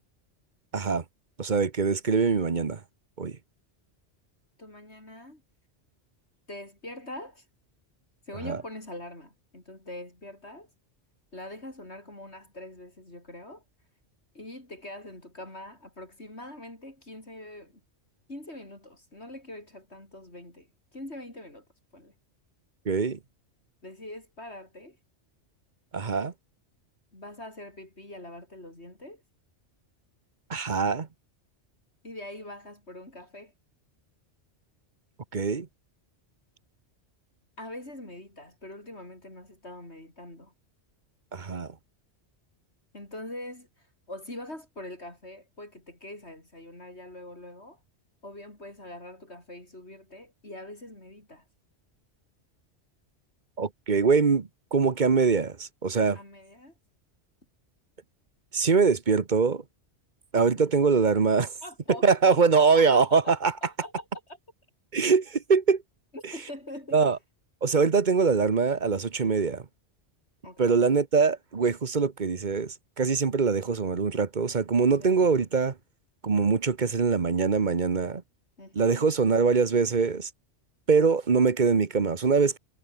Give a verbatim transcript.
Ajá. O sea, de que describe mi mañana. Oye. Tu mañana te despiertas, según yo Ajá. pones alarma, entonces te despiertas, la dejas sonar como unas tres veces, yo creo, y te quedas en tu cama aproximadamente quince quince minutos. No le quiero echar tantos veinte quince veinte minutos, ponle. Ok. Decides pararte, Ajá. vas a hacer pipí y a lavarte los dientes, Ajá. y de ahí bajas por un café. Ok. A veces meditas, pero últimamente no has estado meditando. Ajá. Entonces, o si bajas por el café, puede que te quedes a desayunar ya luego, luego, o bien puedes agarrar tu café y subirte y a veces meditas Ok, güey, m- como que a medias. O a sea, medias. sí me despierto. Ahorita tengo la alarma. Bueno, obvio. No, o sea, ahorita tengo la alarma a las ocho y media. Ok, Pero la neta, güey, justo lo que dices, casi siempre la dejo sonar un rato. O sea, como no tengo ahorita como mucho que hacer en la mañana, mañana, la ujú, dejo sonar varias veces, pero no me quedo en mi cama. O sea, una vez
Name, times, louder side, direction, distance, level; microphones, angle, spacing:
voice 1, 0.7-1.0 1.4-2.8 3.2-3.4 8.4-8.6 22.9-23.2 25.9-26.3 30.5-31.1 35.3-35.7 41.3-41.7 53.6-56.2 58.5-59.6 60.3-61.5 62.0-63.5 64.9-65.8 66.9-67.2 67.6-69.6 70.6-75.7 76.2-78.2 78.7-80.3 80.9-82.6, right 5 dB, 45° right, 1.3 m, -23 dB
voice 2, 4.6-5.4 6.5-7.4 8.3-10.7 11.3-13.6 14.3-17.8 18.3-21.6 21.9-22.1 23.8-25.0 27.1-29.2 32.0-33.5 37.6-40.5 42.9-43.7 44.1-47.8 48.2-51.4 56.1-56.7 60.3-60.5 61.6-63.3 63.6-64.4 66.1-67.0 70.4-70.7 75.0-75.3 78.6-79.1, left 1 dB, 70° left, 7.6 m, -43 dB
omnidirectional pair, 1.2 m